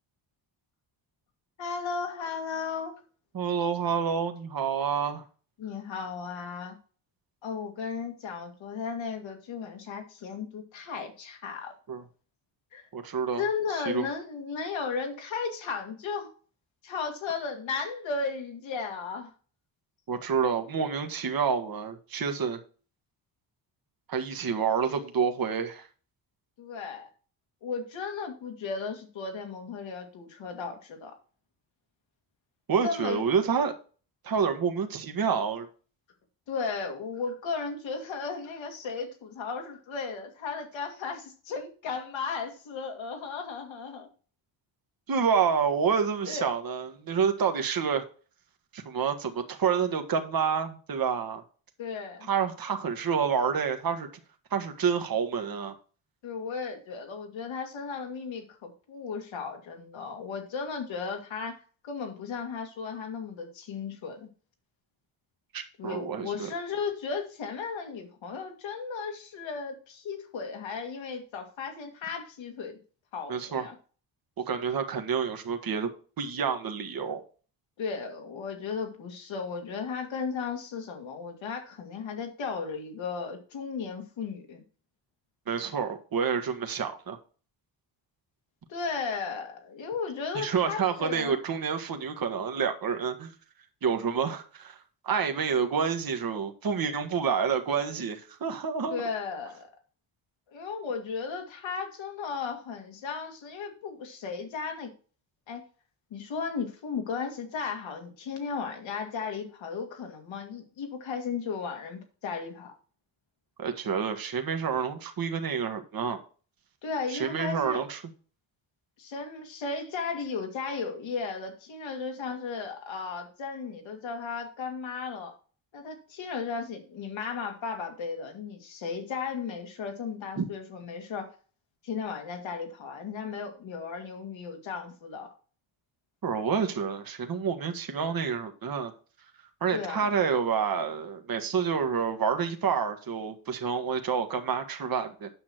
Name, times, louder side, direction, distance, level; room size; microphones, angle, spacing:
voice 1, 1.6-2.9 5.6-6.8 7.4-11.7 12.7-12.8 13.4-16.3 16.8-19.3 26.6-27.1 27.6-31.1 32.8-33.3 36.5-44.1 46.2-46.5 51.8-52.3 56.2-64.3 65.8-72.8 73.1-73.7 77.8-84.6 88.7-91.4 98.9-99.7 100.5-104.9 105.5-105.6 106.1-112.7 116.8-117.8 119.0-125.3 125.7-131.3 131.8-135.3 139.7-140.1, left 5 dB, 80° left, 2.5 m, -35 dB
voice 2, 3.3-5.2 11.9-12.0 12.9-13.4 13.9-14.1 20.1-22.6 24.1-25.9 32.7-33.7 34.2-35.7 45.1-48.0 48.7-51.4 52.3-54.1 54.5-55.7 65.5-66.5 73.3-73.7 74.4-75.9 76.2-77.2 85.5-87.2 90.3-93.3 93.8-94.8 95.0-99.0 113.6-116.2 117.1-118.0 130.4-130.5 136.2-138.9 139.6-145.3, right 6 dB, 50° right, 1.5 m, -28 dB
8.7 x 6.1 x 4.4 m
cardioid pair, 70°, 45 cm